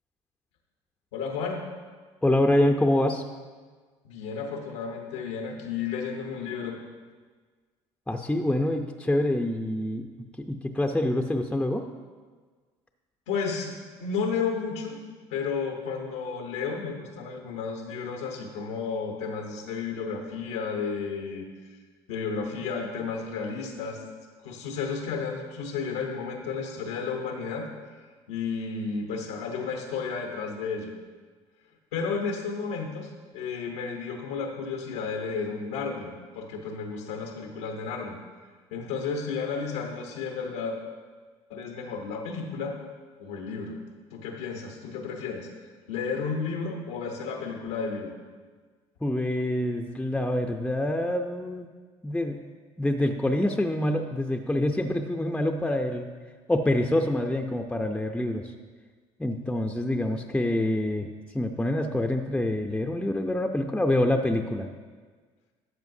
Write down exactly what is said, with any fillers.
Hola Juan, Hola Brian, ¿cómo vas? bien, afortunadamente bien, aquí leyéndome un libro. Ah, sí, bueno, y qué chévere. ¿Y, y qué, y qué clase de libros te gustan luego? Pues no leo mucho, pero cuando leo me gustan algunos libros así como temas de bibliografía, de, de biografía, temas realistas, cu- sucesos que hayan sucedido en algún momento en la historia de la humanidad y pues haya una historia detrás de ello. Pero en estos momentos eh, me dio como la curiosidad de leer un Narnia, porque pues me gustan las películas de Narnia. Entonces estoy analizando si en verdad es mejor la película o el libro. ¿Tú qué piensas? ¿Tú qué prefieres? ¿Leer un libro o verse la película del libro? Pues la verdad, de- desde el colegio soy muy malo, desde el colegio siempre fui muy malo para el, o perezoso más bien, como para leer libros. Entonces, digamos que si me ponen a escoger entre leer un libro y ver una película, veo la película.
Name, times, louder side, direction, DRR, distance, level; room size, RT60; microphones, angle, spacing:
voice 1, 1.1-1.6 4.0-6.8 13.3-13.7 14.0-15.0 15.3-21.5 22.1-24.0 24.4-27.7 28.3-30.9 31.9-38.2 38.7-40.8 41.5-42.8 43.2-43.8 44.1-45.5 45.9-48.1, left 5 dB, 90° left, 2 dB, 1.1 m, -32 dB
voice 2, 2.2-3.2 8.1-10.1 10.4-11.9 49.0-51.7 52.0-52.4 52.8-56.1 56.5-58.4 59.2-61.1 61.3-64.7, left 1 dB, 5° left, 4 dB, 0.6 m, -26 dB
12.5 x 7.5 x 2.7 m, 1.5 s
supercardioid pair, 75°, 14 cm